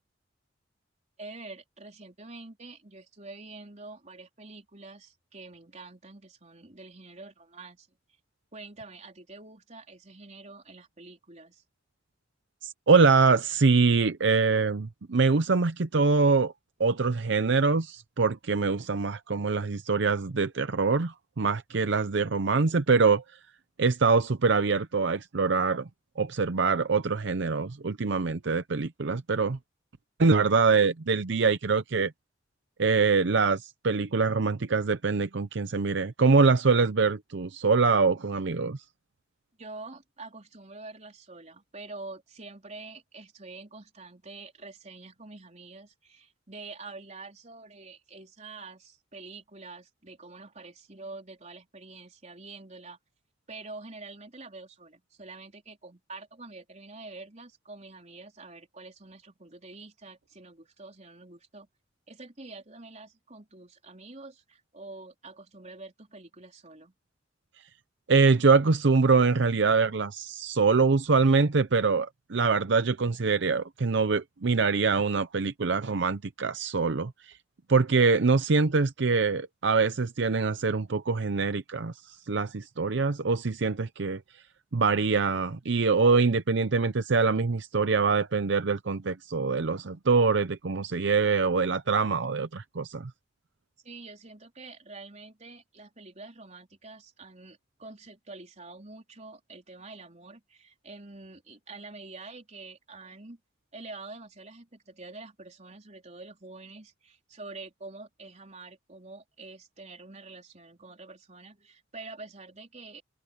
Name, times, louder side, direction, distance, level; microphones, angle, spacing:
voice 1, 1.2-7.9 8.5-11.6 39.6-53.0 53.5-61.7 62.1-66.9 93.8-103.4 103.7-113.0, right 3 dB, 40° right, 4.1 m, -46 dB
voice 2, 12.6-16.5 16.8-23.2 23.8-25.9 26.2-29.6 30.2-32.1 32.8-38.8 68.1-77.4 77.7-84.2 84.7-93.1, right 4 dB, 65° right, 0.7 m, -24 dB
head